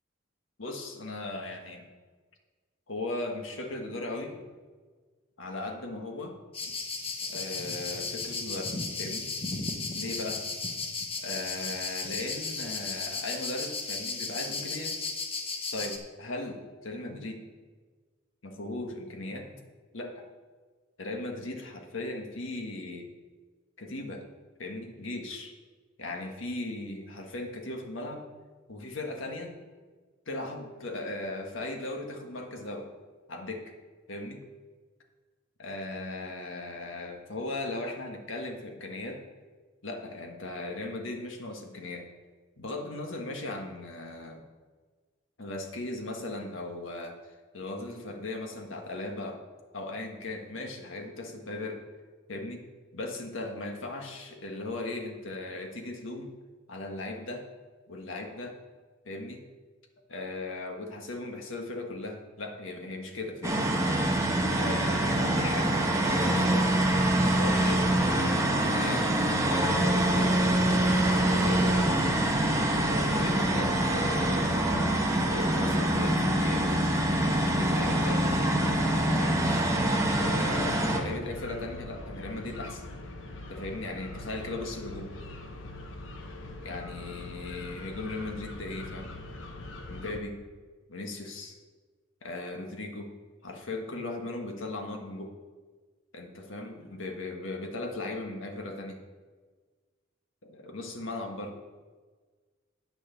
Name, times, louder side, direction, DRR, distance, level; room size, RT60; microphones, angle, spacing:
voice 1, 0.6-1.8 2.9-4.4 5.4-6.4 7.3-9.3 10.0-10.4 11.2-14.9 15.7-17.4 18.4-19.6 19.9-20.3 21.0-23.1 23.8-24.2 24.6-25.5 26.0-28.2 28.7-29.5 30.3-32.8 33.3-33.7 34.1-34.4 35.6-39.2 39.8-42.1 42.6-44.4 45.4-49.4 49.7-51.8 52.3-52.6 52.9-56.3 56.7-57.4 57.9-58.5 59.0-59.4 60.1-63.7 64.6-69.1 69.5-70.4 70.8-72.0 72.8-75.0 75.3-76.7 77.5-78.6 79.2-79.6 80.2-82.8 83.5-85.1 86.6-89.1 89.9-90.4 90.9-91.6 92.2-93.1 93.4-95.3 96.1-99.0 100.4-101.5, left 2 dB, 90° left, 3 dB, 1.5 m, -37 dB
sound 1, 6.5-16.0, left 4 dB, 30° left, 1.1 m, -35 dB
sound 2, 63.4-81.0, right 1 dB, 15° right, 1.1 m, -25 dB
sound 3, 71.0-90.2, left 1 dB, 75° left, 1.1 m, -43 dB
9.0 x 6.5 x 6.9 m, 1.4 s
head